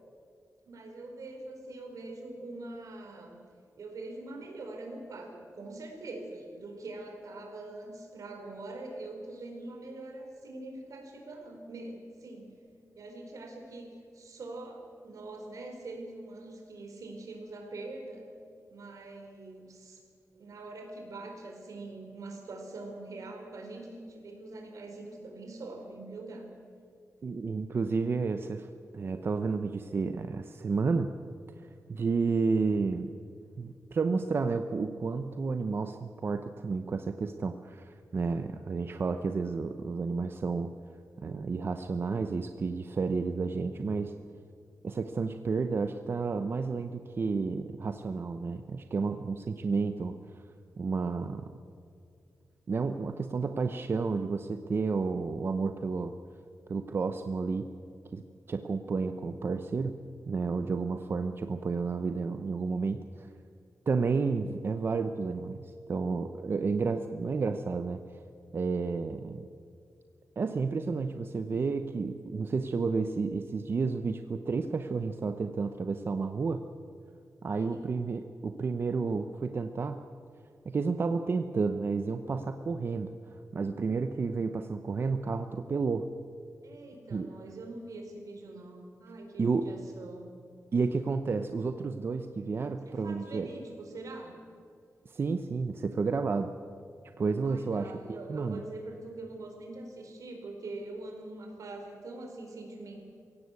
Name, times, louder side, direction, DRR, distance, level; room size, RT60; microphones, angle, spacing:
voice 1, 0.7-3.4 3.8-12.6 12.9-18.2 18.7-20.0 20.3-26.5 77.6-77.9 86.6-90.3 92.8-94.4 97.4-103.0, right 2 dB, 80° right, 2 dB, 4.5 m, -43 dB
voice 2, 27.2-28.7 28.9-31.1 31.9-33.2 33.6-40.7 41.2-44.1 44.8-50.1 50.8-51.5 52.7-56.1 56.7-57.7 58.1-58.2 58.5-60.0 60.3-63.3 63.9-68.0 68.5-69.5 70.4-76.6 77.4-80.0 80.7-83.1 83.5-86.1 87.1-87.3 89.4-89.7 90.7-93.5 95.1-96.5 97.2-97.9 98.3-98.6, right 4 dB, 45° right, 8 dB, 0.8 m, -31 dB
22.5 x 17.0 x 8.3 m, 2.4 s
wide cardioid pair, 175°, 6 cm